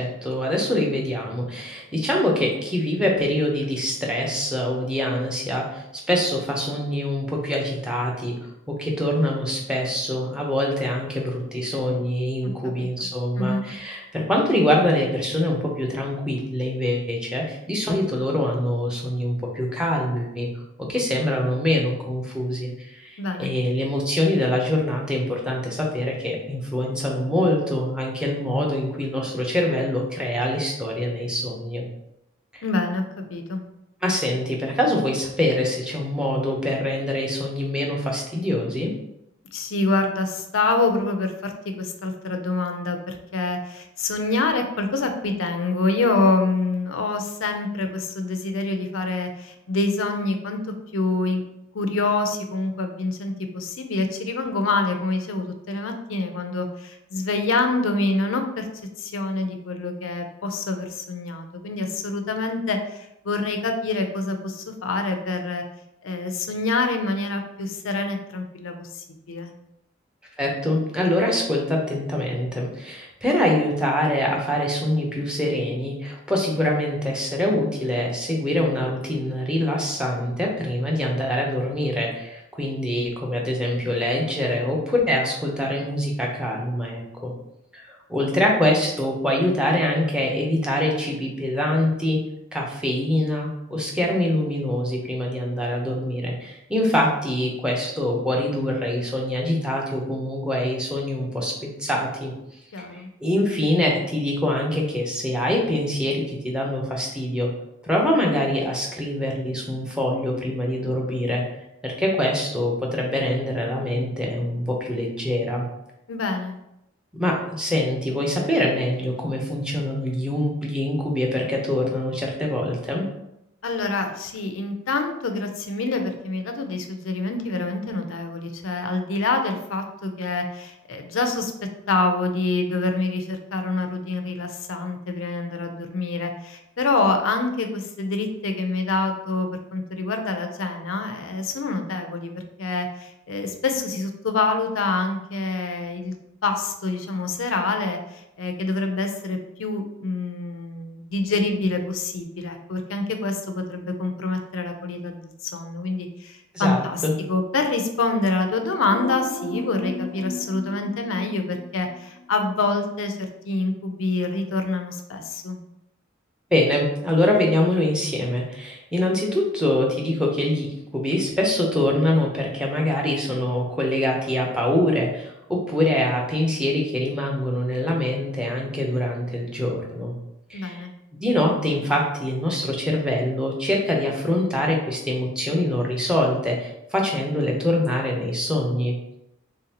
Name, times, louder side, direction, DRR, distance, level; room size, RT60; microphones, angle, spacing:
voice 1, 0.0-8.3 8.8-20.5 20.9-31.8 32.5-32.6 34.0-38.9 70.4-87.3 87.7-92.2 92.5-101.5 101.8-102.3 102.9-107.5 107.8-111.4 111.8-115.7 117.2-123.1 156.5-157.1 166.5-180.1 180.5-180.9 181.2-189.0, left 1 dB, 5° right, -2 dB, 0.8 m, -24 dB
voice 2, 12.4-13.1 13.4-13.7 23.2-23.5 32.6-33.6 39.5-50.6 50.9-51.4 51.7-58.7 59.0-63.0 63.2-65.6 66.0-69.5 102.7-103.1 116.1-116.6 123.6-131.5 131.9-146.1 146.4-157.0 157.3-165.6 180.5-180.9, left 3 dB, 75° left, 6 dB, 0.5 m, -26 dB
sound 1, 158.9-162.2 162.5-162.6, left 2 dB, 20° left, 0.4 m, -34 dB
3.8 x 3.4 x 2.9 m, 0.84 s
head